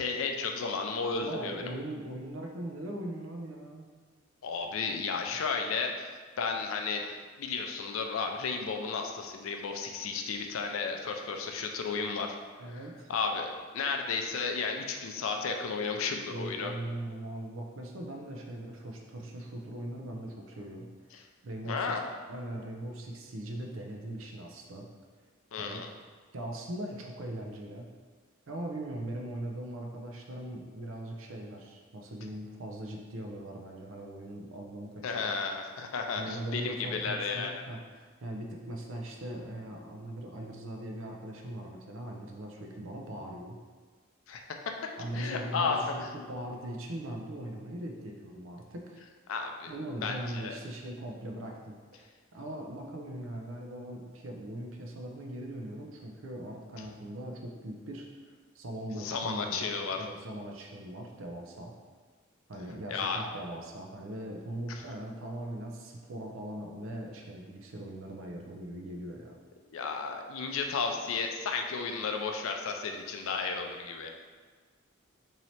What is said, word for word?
E, en çok zamanımı o öldürüyor benim. oyun oyunlar hakkında neler oynuyorsun abi ya? Abi ya şöyle, ben hani biliyorsundur abi, Rainbow'un hastasıyım. Rainbow Six Siege diye bir tane first person shooter oyun var. Evet. Abi neredeyse yani üç bin saate yakın oynamışımdır oyunu. Hmm, bak mesela ben de şeyde first person shooter oyunları ben de çok seviyorum. Rainbow Six, Ha. aynen Rainbow Six Siege'i de denedim işin aslı. Hı. Yani ya aslında çok eğlenceli. Ama bilmiyorum, benim oynadığım arkadaşlarım birazcık şeyler. Nasıl diyeyim, fazla ciddi alıyorlar bence. Hani oyunun anlamı kaçıyor. Hani Benim Rainbow gibiler ya. Six'te heh, yani bir tık mesela işte e, nedir, Ali Rıza diye bir arkadaşım var mesela. Ali Rıza sürekli bana bağırıyor. Ali Rıza bana Abi, sürekli bağırdığı için ben de oynamayı reddediyorum artık. abi Onu da ben de bence işte şey komple bıraktım. Ama bakalım ya, galiba o piya oyun piyasalarına geri dönüyorum. Çünkü artık hayatımda çok büyük bir zaman zaman bölüşüm var. açığı var. Evet, zaman açığım var devasa. Hani gerçekten Ya devasa. Hani ve bunu yani tamamen spora falan ve şey bilgisayar oyunlarına ayırdım gibi geliyor ya. ya ince tavsiye, sanki oyunları boş versen senin için daha iyi olur gibi.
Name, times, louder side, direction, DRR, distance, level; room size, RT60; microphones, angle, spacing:
voice 1, 0.0-1.6 4.4-6.1 6.4-12.4 13.1-16.7 21.1-21.2 21.6-22.0 25.5-25.9 35.0-37.6 44.3-44.7 45.1-46.1 49.3-49.7 50.0-50.5 59.0-60.1 62.9-63.2 64.7-64.8 69.7-74.1, left 5 dB, 75° left, 3 dB, 0.4 m, -33 dB
voice 2, 1.2-3.9 12.6-13.1 16.3-20.9 21.4-21.9 22.3-24.9 25.6-25.8 26.3-27.9 28.5-35.3 36.1-43.6 45.0-49.0 49.6-59.7 60.0-61.7 62.5-69.4, right 1 dB, 70° right, 1 dB, 0.6 m, -40 dB
3.1 x 2.8 x 4.2 m, 1.5 s
head